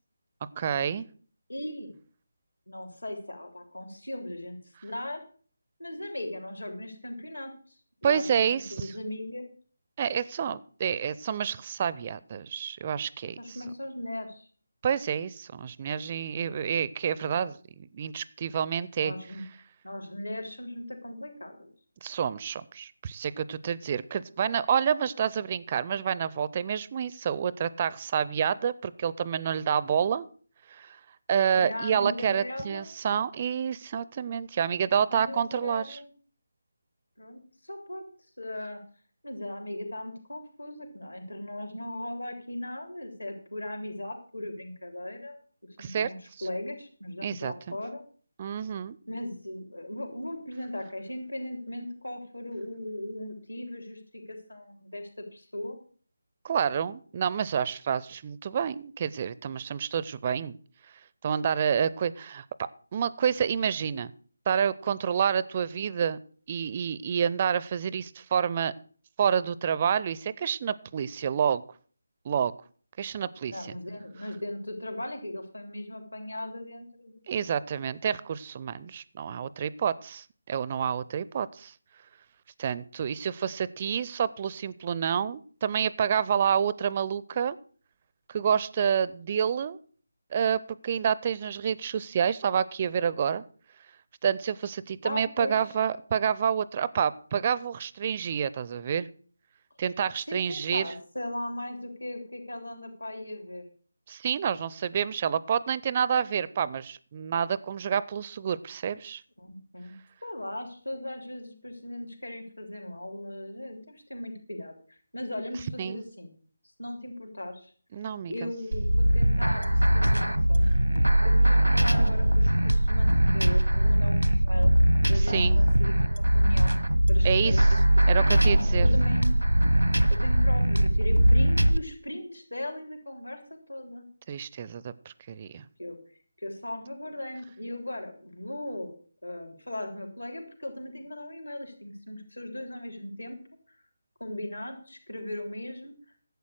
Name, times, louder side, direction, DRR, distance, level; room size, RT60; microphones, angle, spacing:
voice 1, 0.6-1.0 8.0-8.9 10.0-13.4 14.8-19.1 22.0-30.3 30.7-31.0 31.3-36.0 45.8-46.1 47.2-47.8 48.4-49.0 56.4-60.6 61.2-64.1 64.5-66.2 66.5-68.7 69.2-71.6 72.3-72.5 73.0-73.5 77.3-81.7 82.6-87.6 88.3-89.8 90.3-93.4 94.2-99.1 99.8-100.9 104.1-109.2 115.8-116.0 117.9-118.3 125.1-125.6 127.2-127.7 128.1-128.9 134.3-135.6, right 8 dB, 25° right, 18 dB, 0.4 m, -28 dB
voice 2, 1.5-1.9 2.7-5.2 5.8-7.5 8.0-9.5 13.4-14.5 19.0-19.4 19.8-21.7 31.5-32.9 35.1-36.1 37.2-38.0 38.4-38.8 39.2-45.4 45.8-48.0 49.1-55.8 73.5-77.2 95.0-95.5 100.3-103.7 109.4-116.3 116.8-117.7 118.3-120.6 121.2-124.7 125.1-126.8 127.1-127.6 128.0-128.2 128.8-129.4 130.1-134.1 135.8-136.0 136.4-138.9 139.2-143.4 143.7-143.8 144.2-146.0, left 1 dB, 75° left, 6 dB, 3.6 m, -38 dB
sound 1, 118.7-131.8, right 1 dB, 90° right, 0.9 m, -21 dB
11.5 x 8.2 x 6.3 m, 0.43 s
figure-of-eight pair, 155°, 0 cm